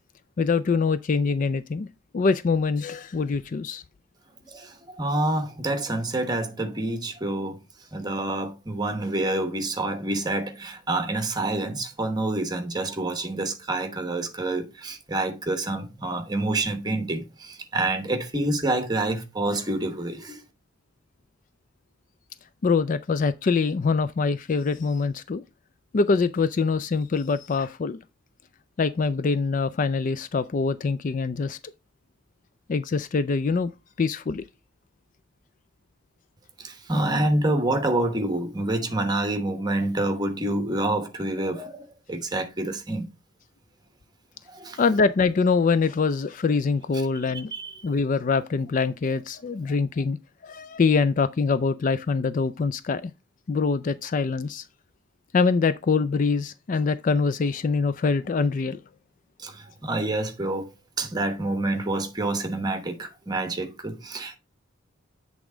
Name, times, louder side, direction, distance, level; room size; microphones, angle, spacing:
voice 1, 0.4-1.9 2.1-3.8 22.6-25.4 25.9-28.0 28.8-31.6 32.7-33.7 34.0-34.4 44.8-47.5 47.8-53.1 53.5-54.6 55.3-58.8, left 4 dB, 40° left, 0.3 m, -24 dB
voice 2, 4.5-7.6 7.9-20.4 36.6-43.1 44.5-44.8 47.5-47.7 59.4-60.7 61.0-64.4, right 2 dB, 20° right, 1.0 m, -27 dB
8.0 x 3.6 x 4.9 m
head